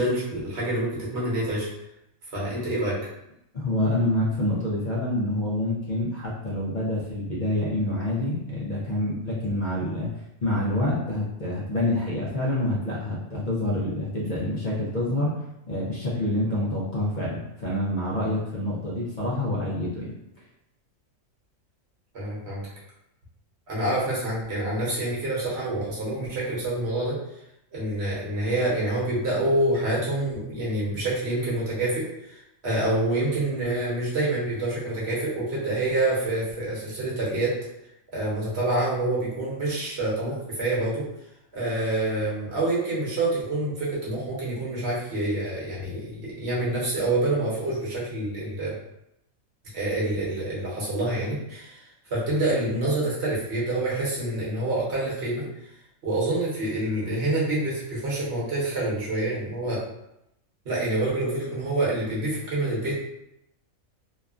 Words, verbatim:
مش الحاجة اللي ممكن تتمنى إن هي تعيشها. فأنت إيه رأيك؟ هو أنا معاك في النقطة دي فعلا، إن هو ممكن حتى لو بدأ في البداية إنه عادي ده كان، لكن مع ال... مع الوقت هت... هتبان الحقيقة فعلا، وهتلاقي هت... هتظهر ال... هتبدأ المشاكل تظهر آه، بالشكل اللي أنت متوقعه فعلا. فأنا مع رأيك في النقطة دي بصراحة وأيده يعني. أنا فهمتك. أنا أعرف ناس عن يعني عن نفسي يعني كده بصراحة، وحصل لهم مشاكل بسبب الموضوع ده. إن إن هي يعني هما بيبدأوا حياتهم يعني بشكل يمكن متكافئ، آه، او يمكن آه، مش دايما بيبدأ بشكل متكافئ، وبتبدأ هي في في سلسلة ترقيات آه، متتابعة، وهو بيكون مش آه، طموح كفاية برضه. آم، أو يمكن مش شرط يكون فكرة طموح، ممكن يكون مش عارف ي- يعني يعمل نفس، أو ربنا ما وفقوش بالشكل ال- ال- ال- اللي حصل لها يعني. فبتبدأ النظرة تختلف، بيبدأ هو يحس إن إن هو أقل قيمة. وأظن في ال... هنا البيت بت- بيخش في منطقة خلل شوية، إن هو لا، يعني الراجل المفروض يكون هو اللي بيضيف قيمة للبيت.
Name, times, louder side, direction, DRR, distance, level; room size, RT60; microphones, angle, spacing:
voice 1, 0.0-1.7 2.3-3.0 9.3-9.4 22.1-22.6 23.7-27.2 27.7-37.5 38.1-41.1 41.5-48.7 49.7-55.5 56.0-59.8 60.6-62.9, right 2 dB, 55° right, -6 dB, 1.2 m, -27 dB
voice 2, 3.5-10.1 10.4-15.3 15.7-20.1, left 1 dB, 50° left, -6 dB, 0.5 m, -27 dB
3.0 x 2.2 x 2.4 m, 0.82 s
omnidirectional pair, 1.4 m